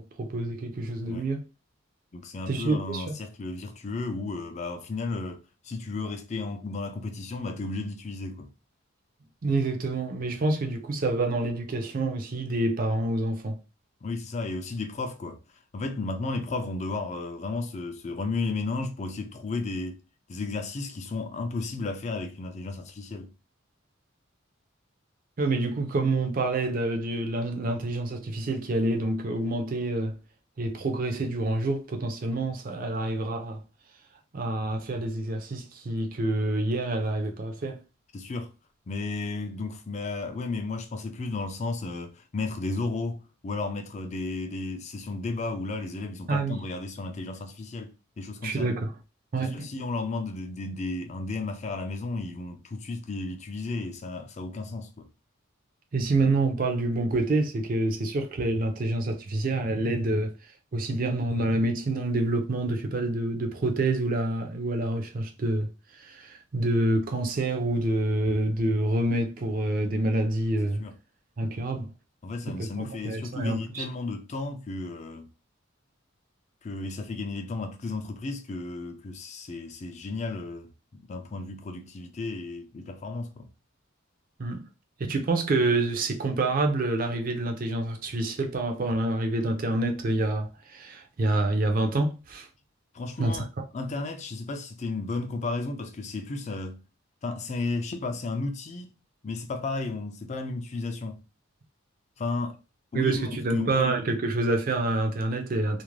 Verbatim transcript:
proposer quelque chose de Ouais. mieux. Donc c'est un C'est peu fini, bien un sûr. cercle virtueux où, euh, bah, au final, euh, si tu veux rester en- dans la compétition, bah, tu es obligé d'utiliser, quoi. Exactement. Mais je pense que du coup, ça va dans l'éducation aussi des parents aux enfants. Oui, c'est ça, et aussi des profs, quoi. En fait, maintenant, les profs vont devoir euh, vraiment se, se remuer les méninges pour essayer de trouver des, des exercices qui sont impossibles à faire avec une intelligence artificielle. Ouais, mais du coup, comme on parlait de, de l'in- l'intelligence artificielle qui allait donc augmenter euh, et progresser durant le jour, potentiellement, ça, elle arrivera à, à faire des exercices qui, que hier, elle n'arrivait pas à faire. C'est sûr. Mais donc, mais, euh, ouais, mais moi je pensais plus dans le sens euh, mettre des oraux ou alors mettre des, des sessions de débat où là les élèves ils ont pas Ah le temps de oui, regarder sur l'intelligence artificielle, des choses je comme suis ça. d'accord. C'est Ouais. sûr, si on leur demande des- des- des- un D M à faire à la maison, ils vont tout de suite les- l'utiliser et ça, ça a aucun sens, quoi. Et si maintenant on parle du bon côté, c'est que c'est sûr que la- l'intelligence artificielle, elle aide euh, aussi bien dans, dans la médecine, dans le développement de, je sais pas, de, de prothèses ou, la, ou à la recherche de, de cancer ou de, de remèdes pour euh, des maladies C'est euh, sûr. incurables. En fait, ça, Ça peut ça être nous vraiment fait surtout intéressant et en gagner plus. tellement de temps que, euh, que, et ça fait gagner du temps à toutes les entreprises que, que c'est, c'est génial euh, d'un point de vue productivité et, et performance, quoi. Mm. Et tu penses que c'est comparable l'arrivée de l'intelligence artificielle par rapport à l'arrivée d'Internet euh, il y a, il y a, il y a vingt ans, vingt-cinq Franchement, ans? Internet, je sais pas si c'était une bonne comparaison parce que c'est plus, euh, enfin, c'est, je sais pas, c'est un outil, mais c'est pas pareil, on, c'est pas la même utilisation. Enfin, Oui, oui, parce que tu on, donnes on pas peut, quelque chose à faire à Internet et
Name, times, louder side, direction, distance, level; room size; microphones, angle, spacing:
voice 1, 0.0-1.4 2.5-3.1 9.4-13.6 25.4-30.2 30.6-33.6 34.3-37.8 46.3-46.6 48.4-48.9 49.3-49.7 55.9-60.3 60.7-65.7 66.0-70.8 71.4-71.9 72.6-73.9 84.4-84.6 85.0-92.5 93.2-93.4 102.9-105.8, right 2 dB, 45° right, 0.4 m, -27 dB
voice 2, 2.1-8.5 14.0-15.4 15.7-20.0 20.3-23.3 38.1-38.5 38.9-48.7 49.4-55.1 70.8-71.0 72.2-75.3 76.6-83.5 92.9-93.5 93.7-96.8 97.2-98.9 99.2-101.2 102.2-102.6 102.9-104.0, left 3 dB, 35° left, 0.4 m, -33 dB
2.4 x 2.0 x 3.1 m
head